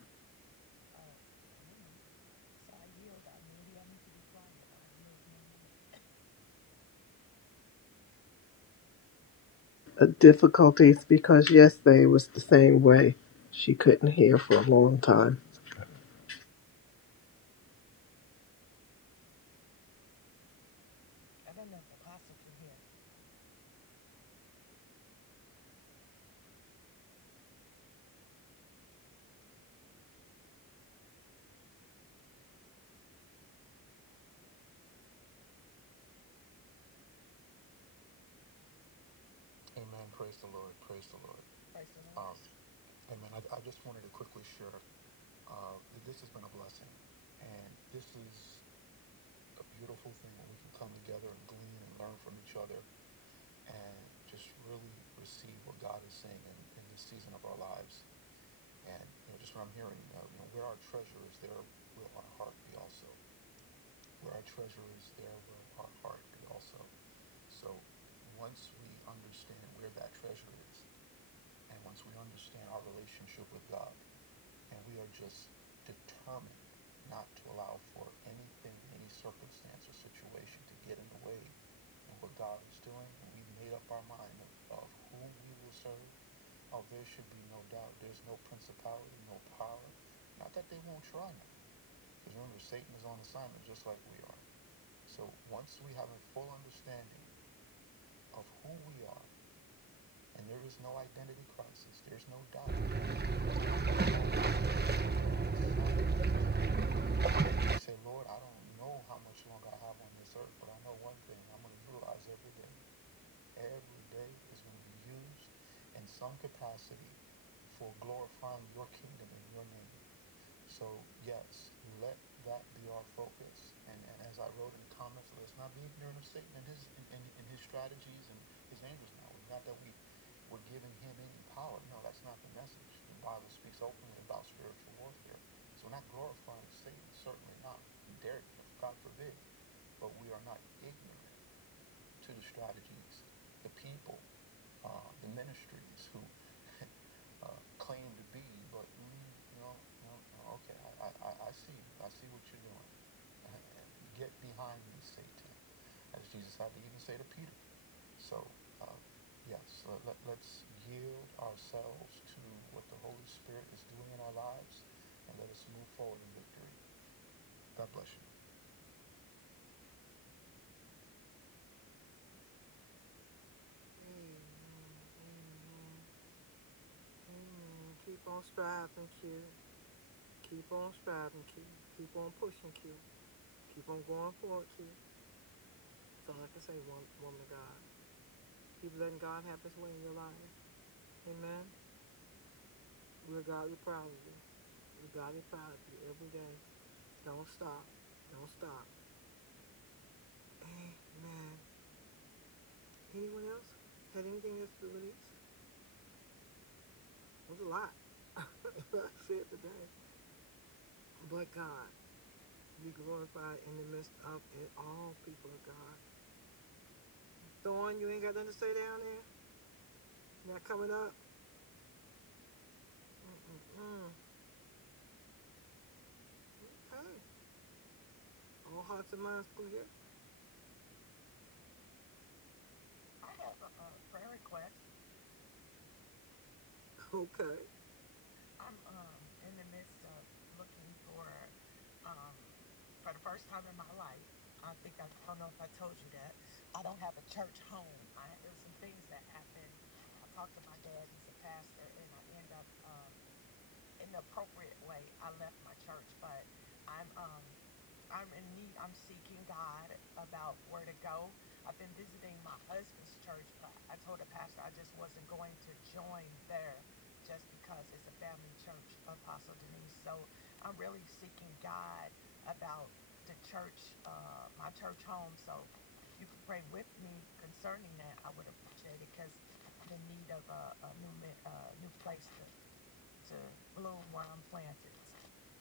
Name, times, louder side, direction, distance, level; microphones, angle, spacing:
voice 1, 1.6-2.0 2.6-6.1 21.4-22.8 23.2-23.3 41.7-42.3 233.2-234.8 238.3-242.5 243.0-244.3 244.6-253.2 254.0-257.6 258.1-266.8 267.2-272.9 273.3-282.6 283.2-285.3, left 6 dB, 75° left, 7.7 m, -52 dB
voice 2, 10.0-13.1 13.5-15.4 16.3-16.4, left 7 dB, 40° left, 0.4 m, -20 dB
voice 3, 39.7-41.5 42.2-42.5 43.1-47.0 47.4-48.6 49.5-58.1 58.3-63.2 64.2-67.9 68.2-70.8 71.7-74.0 74.3-75.5 75.9-76.6 77.0-81.6 82.1-91.6 92.3-94.4 95.1-97.3 98.3-99.3 100.3-102.8 103.6-106.5 107.4-112.8 113.5-120.0 120.4-139.6 140.0-141.4 142.2-143.3 143.6-144.3 144.8-153.0 153.4-157.6 157.9-159.0 159.4-167.1 167.8-168.2, right 6 dB, 85° right, 7.7 m, -51 dB
sound 1, 102.7-107.8, right 4 dB, 25° right, 1.1 m, -32 dB
voice 4, 174.0-176.1 177.3-179.6 180.5-183.0 183.8-185.0 186.2-187.9 188.8-190.5 191.2-191.7 193.2-194.4 194.9-196.6 197.2-197.9 198.3-198.8 200.6-201.6 203.1-203.8 204.1-205.3 207.5-207.9 208.4-209.9 211.2-211.9 212.8-216.0 217.4-219.3 220.4-221.1 223.2-224.2 226.6-227.2 228.6-229.9 237.0-237.7, right 4 dB, 50° right, 6.4 m, -45 dB
wide cardioid pair, 135°, 37 cm